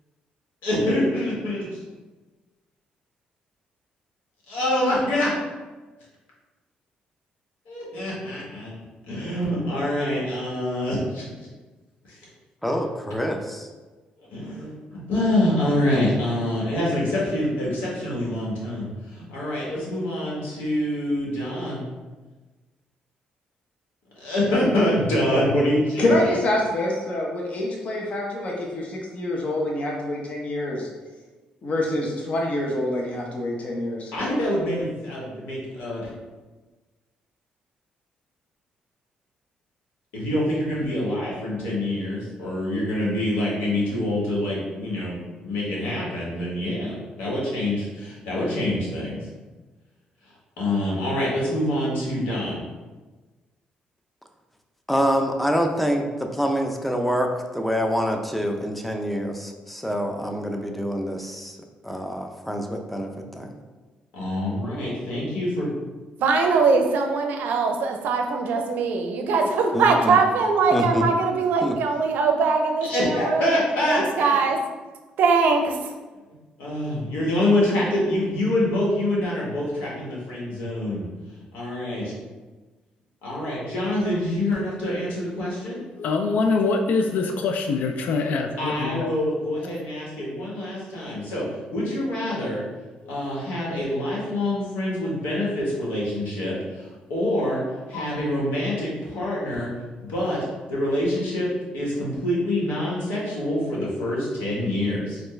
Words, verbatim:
Oh my god. All right. Uh. Oh, Chris. All right. Uh, it has an exceptionally exceptionally long tongue. All right. Let's move on to Don. Don, what are you Can I doing? just ask this? Uh, would age play a factor? Like if you're sixty years old and you have to wait ten years versus twenty years old and you have to wait ten years? I think that would make a uh, make uh. If you don't think you're gonna be alive for ten years, or you're gonna be like maybe too old to like you know make it happen, then yeah, that would change. That would change things. Um. All right. Let's move on to Don. Um, I don't think the plumbing's going to work the way I want it to in ten years. So I'm going to be doing this uh, Friends with Benefit thing. All right. Thank you for... Finally, someone else aside from just me. You guys have like, I've been like, am I going to be like the only O-bag in this room? Thanks, guys. Thanks. Uh, you're the only one trapped in... You, you and both, you and Don are both trapped in the friend zone. All right. All right, Jonathan, did you hear enough to answer the question? I wonder what is this question they're trying to ask. I will go ahead and ask it one last time. So, would you rather uh, have a lifelong friends with benefits relationship or have a romantic partner, but the relationship is completely non-sexual for the first ten years?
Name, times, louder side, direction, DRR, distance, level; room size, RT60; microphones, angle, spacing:
voice 1, 0.6-1.6 4.5-5.4 7.7-8.7 9.0-11.3 12.1-12.2 14.2-21.8 24.2-26.3 34.1-36.1 40.1-49.3 50.6-52.6 64.1-65.7 72.8-74.5 76.6-81.1 81.5-82.1 83.2-85.8 88.6-92.6 93.1-97.6 97.9-99.7 100.0-105.2, left 1 dB, 85° left, -5 dB, 1.3 m, -26 dB
voice 2, 12.6-13.7 54.9-61.6 61.8-63.5 69.7-70.2 70.7-71.1 71.6-71.8, equal, 5° left, 4 dB, 0.5 m, -26 dB
voice 3, 26.0-30.9 31.6-34.1, left 1 dB, 45° left, -2 dB, 0.8 m, -26 dB
voice 4, 66.2-73.5 73.9-74.6 75.2-75.9, right 4 dB, 80° right, 4 dB, 0.5 m, -21 dB
voice 5, 86.0-89.1 93.0-93.4 97.9-98.1 100.0-100.1, left 4 dB, 70° left, 4 dB, 0.4 m, -24 dB
4.4 x 2.4 x 3.2 m, 1.3 s
cardioid pair, 85°, 3 cm